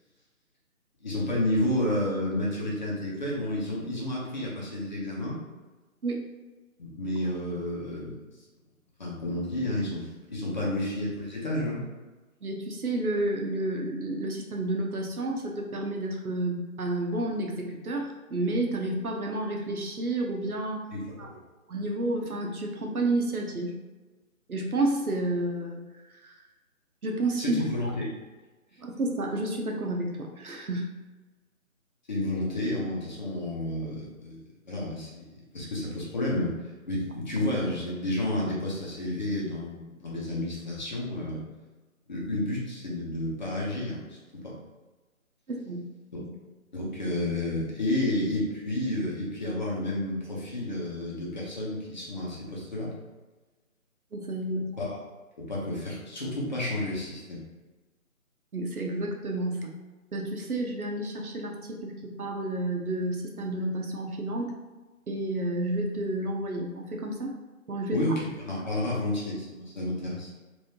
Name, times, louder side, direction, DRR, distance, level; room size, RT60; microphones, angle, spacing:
voice 1, 1.0-5.4 6.8-8.2 9.0-11.8 20.9-21.4 27.4-28.2 32.1-36.6 36.9-41.4 42.1-44.6 46.1-46.3 46.7-52.9 54.8-55.0 55.4-57.5 67.9-70.3, left 1 dB, 35° left, -5 dB, 0.8 m, -31 dB
voice 2, 12.4-20.8 21.2-21.3 21.7-23.7 24.5-25.8 26.2-26.3 27.0-27.6 28.8-30.9 45.5-45.8 54.1-54.6 58.5-59.7 60.1-64.5 65.1-67.3 67.7-68.0, right 2 dB, 90° right, 1 dB, 0.8 m, -30 dB
3.5 x 2.6 x 2.7 m, 1.2 s
figure-of-eight pair, 150°, 42 cm